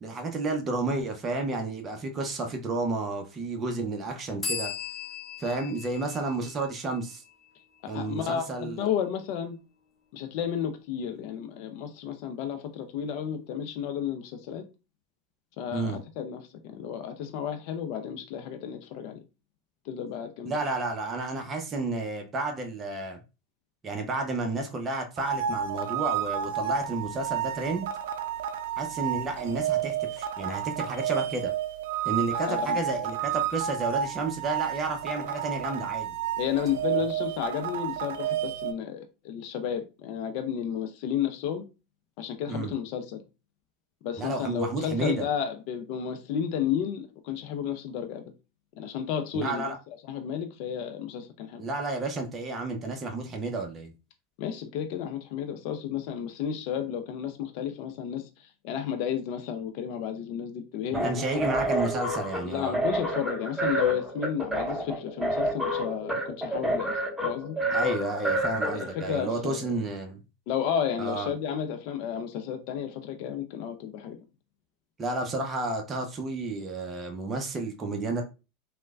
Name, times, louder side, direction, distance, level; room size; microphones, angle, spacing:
voice 1, 0.0-4.7 5.4-7.2 7.9-8.9 15.7-16.0 20.5-23.2 23.8-27.9 28.8-31.5 32.0-36.1 42.5-42.7 44.2-45.3 49.3-49.8 51.6-53.9 60.9-62.8 67.7-70.2 71.0-71.3 75.0-78.2, right 3 dB, 30° right, 0.6 m, -31 dB
sound 1, 4.4-8.0, left 5 dB, 15° left, 0.8 m, -38 dB
voice 2, 7.8-9.6 10.1-14.6 15.6-19.2 19.9-20.5 32.3-32.8 36.4-41.7 42.2-43.2 44.0-48.2 48.8-51.6 54.4-61.5 62.4-66.9 67.2-67.5 68.7-69.7 70.5-74.2, left 8 dB, 60° left, 0.4 m, -32 dB
sound 2, 25.2-38.7, right 9 dB, 75° right, 0.3 m, -31 dB
sound 3, 60.9-69.2, equal, 10° right, 1.5 m, -29 dB
3.1 x 2.1 x 2.3 m
hypercardioid pair, 100°, 0 cm